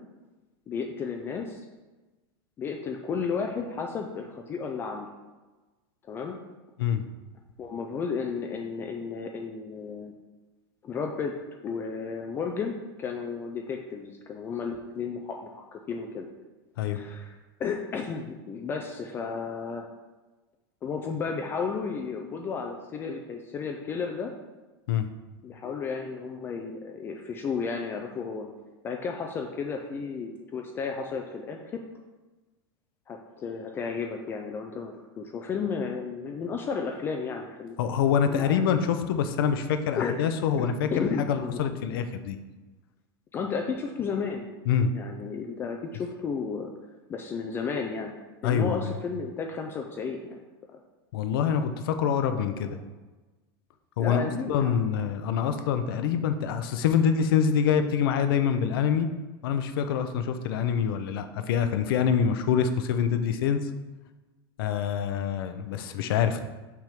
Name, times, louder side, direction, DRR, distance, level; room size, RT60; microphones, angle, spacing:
voice 1, 0.7-1.7 2.6-5.1 6.1-6.4 7.6-10.1 10.8-11.4 11.6-16.3 16.9-19.9 20.8-24.3 25.4-28.5 28.8-31.8 33.1-37.8 38.3-38.7 40.0-40.2 40.5-41.6 42.0-42.1 43.3-44.5 44.9-46.7 47.1-48.1 48.4-50.4 52.5-52.8 54.0-54.8, left 5 dB, 15° left, 2 dB, 0.4 m, -33 dB
voice 2, 37.8-42.4 44.7-44.9 48.4-48.9 51.1-52.8 54.0-59.1 59.4-63.7 64.6-66.4, left 7 dB, 65° left, 9 dB, 0.6 m, -25 dB
6.0 x 3.5 x 5.8 m, 1.2 s
supercardioid pair, 165°, 13 cm